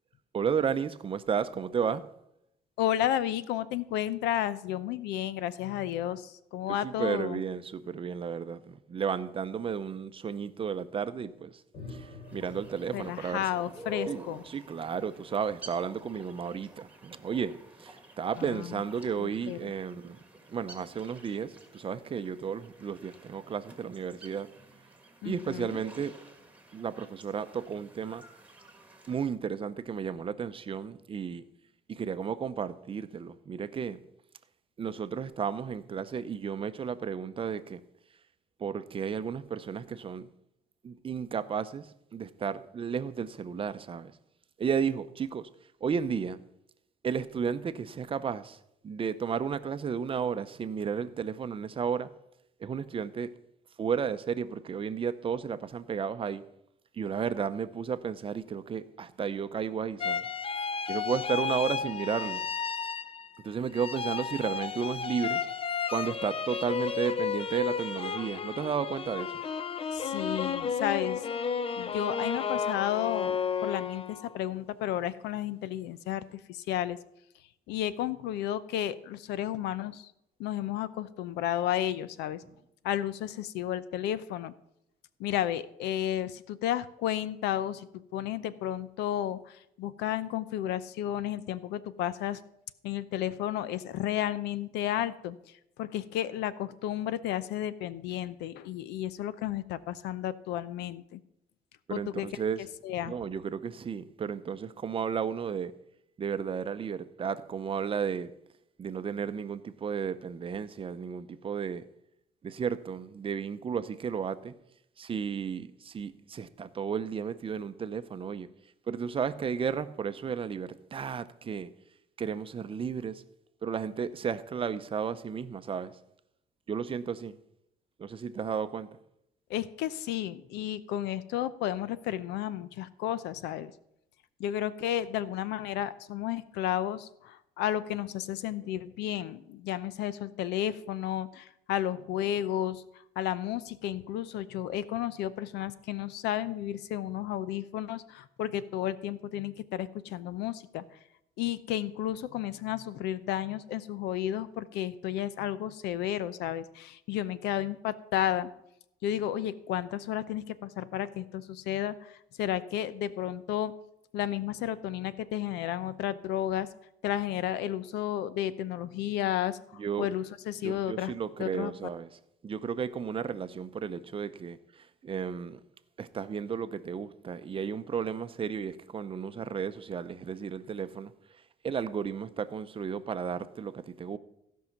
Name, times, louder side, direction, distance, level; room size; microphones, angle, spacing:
voice 1, 0.3-2.0 6.8-11.6 11.9-13.4 14.1-20.2 20.5-24.5 25.2-26.1 26.7-28.2 29.1-31.4 31.9-34.0 34.8-37.8 38.6-40.3 40.8-44.1 44.6-45.5 45.8-46.4 47.0-48.6 48.8-52.1 52.6-53.3 53.8-56.4 56.9-60.3 60.9-62.4 63.4-65.4 65.9-69.3 101.9-102.7 103.0-105.7 106.2-108.3 108.8-111.8 112.4-114.5 115.0-118.5 118.9-121.7 122.2-123.2 123.6-125.9 126.7-127.4 128.0-128.9 169.8-170.1 170.6-172.1 172.4-175.6 176.0-181.1 181.6-184.2, right 7 dB, 30° right, 0.7 m, -33 dB
voice 2, 2.8-7.4 12.9-14.4 18.4-18.7 19.2-19.7 25.2-25.7 69.9-71.3 71.8-77.0 77.7-80.1 80.4-82.4 82.8-84.5 85.2-92.4 92.8-95.4 95.8-101.2 101.9-102.3 102.8-103.1 129.5-133.7 134.4-142.8 143.2-150.8 151.4-158.5 159.0-163.7 164.1-166.7 167.0-171.1 171.4-171.7, left 11 dB, 85° left, 0.6 m, -32 dB
sound 1, 11.7-16.4, left 2 dB, 50° left, 3.5 m, -50 dB
sound 2, 12.2-29.3, right 2 dB, 10° right, 1.6 m, -50 dB
sound 3, 60.0-63.4 63.7-74.4, left 6 dB, 35° left, 0.6 m, -33 dB
15.5 x 5.5 x 6.0 m
cardioid pair, 110°, 17 cm